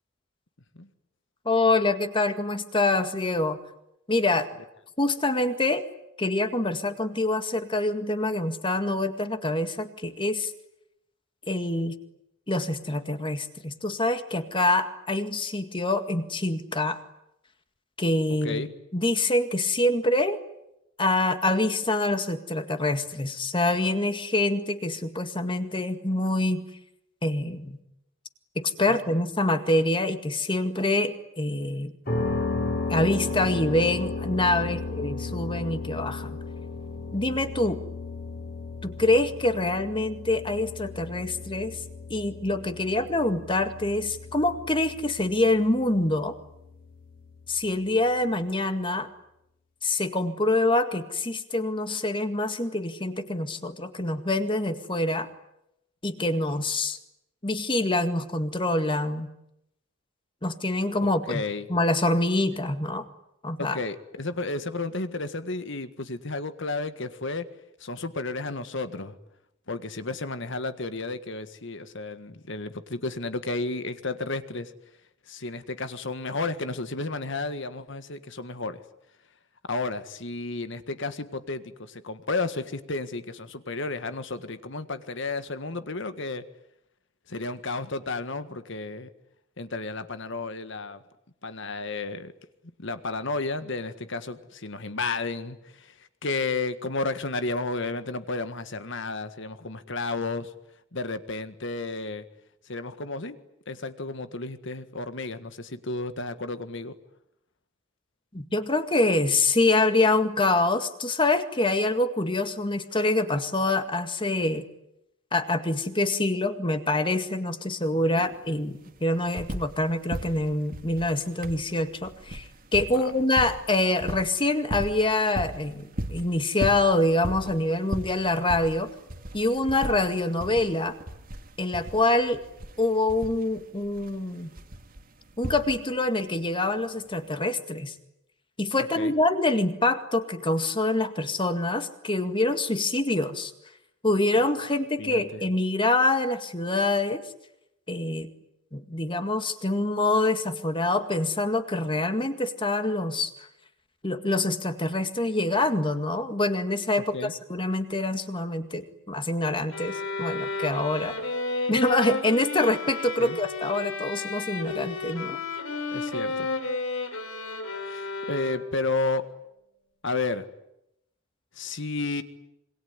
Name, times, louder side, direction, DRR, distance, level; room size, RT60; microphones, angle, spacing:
voice 1, 1.5-3.6 4.1-4.5 5.0-5.8 6.2-10.5 11.5-12.0 12.5-17.0 18.0-18.6 18.9-20.4 21.0-26.7 27.2-27.8 28.6-31.9 32.9-36.4 37.1-37.8 38.8-41.8 42.1-46.3 47.5-49.1 49.8-55.3 56.0-57.0 57.4-59.3 60.4-61.4 61.7-63.0 63.4-63.8 108.3-114.6 115.3-128.9 129.3-131.0 131.6-132.4 132.8-134.5 135.4-137.9 138.6-143.5 144.0-147.2 147.9-148.3 148.7-153.3 154.0-157.2 157.5-161.2 161.7-165.4, left 2 dB, 25° left, 9 dB, 2.0 m, -25 dB
sound 1, 32.1-47.9, left 3 dB, 45° left, 5.6 m, -35 dB
voice 2, 61.3-61.7 63.6-67.5 67.8-69.2 69.7-74.7 75.3-78.8 79.6-86.4 87.3-89.1 89.6-91.0 91.4-92.3 92.8-96.0 96.2-100.5 100.9-102.2 102.7-103.4 103.7-106.9 118.1-118.3 122.9-123.1 138.8-139.1 145.0-145.4 157.1-157.3 163.2-163.4 165.9-166.6 167.8-169.3 170.0-170.5 171.6-172.2, left 3 dB, 60° left, 11 dB, 1.7 m, -32 dB
sound 2, 118.0-118.1 118.4-119.8 120.1-136.1 137.1-137.2, right 1 dB, 45° right, 1.9 m, -37 dB
sound 3, 159.7-168.9, left 3 dB, 85° left, 4.8 m, -32 dB
27.0 x 23.0 x 9.7 m, 0.82 s
head